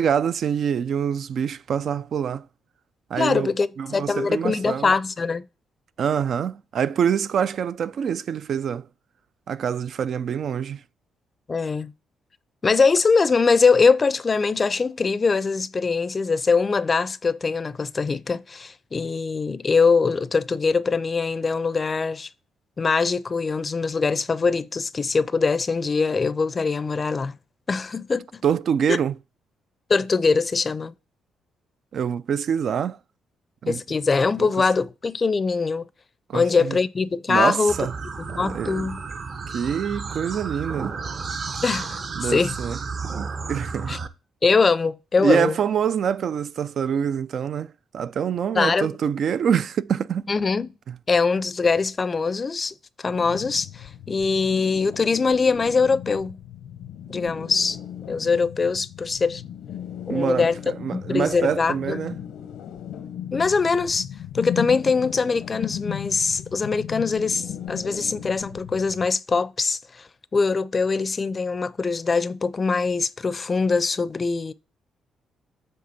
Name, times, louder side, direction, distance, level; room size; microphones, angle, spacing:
voice 1, 0.0-2.5 3.1-3.5 3.8-4.9 6.0-8.9 9.5-10.8 28.4-29.1 31.9-33.0 33.6-33.8 34.4-34.5 36.3-36.8 37.3-37.9 38.5-38.9 39.5-40.9 42.2-42.8 43.5-44.0 45.2-50.3 50.9-51.0 60.1-62.2, right 8 dB, 60° right, 0.3 m, -25 dB
voice 2, 3.2-5.4 11.5-11.9 12.6-22.3 22.8-27.4 27.7-28.4 28.9-29.0 29.9-30.9 33.7-35.8 36.3-37.9 38.2-39.0 41.6-42.6 43.9-44.0 44.4-45.6 48.5-49.0 50.3-50.7 51.1-56.4 57.1-57.8 58.1-59.4 60.1-60.6 60.9-62.0 63.3-64.1 64.3-74.5, left 4 dB, 30° left, 0.5 m, -22 dB
sound 1, 37.7-44.1, right 4 dB, 45° right, 0.8 m, -32 dB
sound 2, 53.1-69.1, left 10 dB, 90° left, 0.8 m, -36 dB
7.7 x 3.4 x 5.7 m
cardioid pair, 110°, 0 cm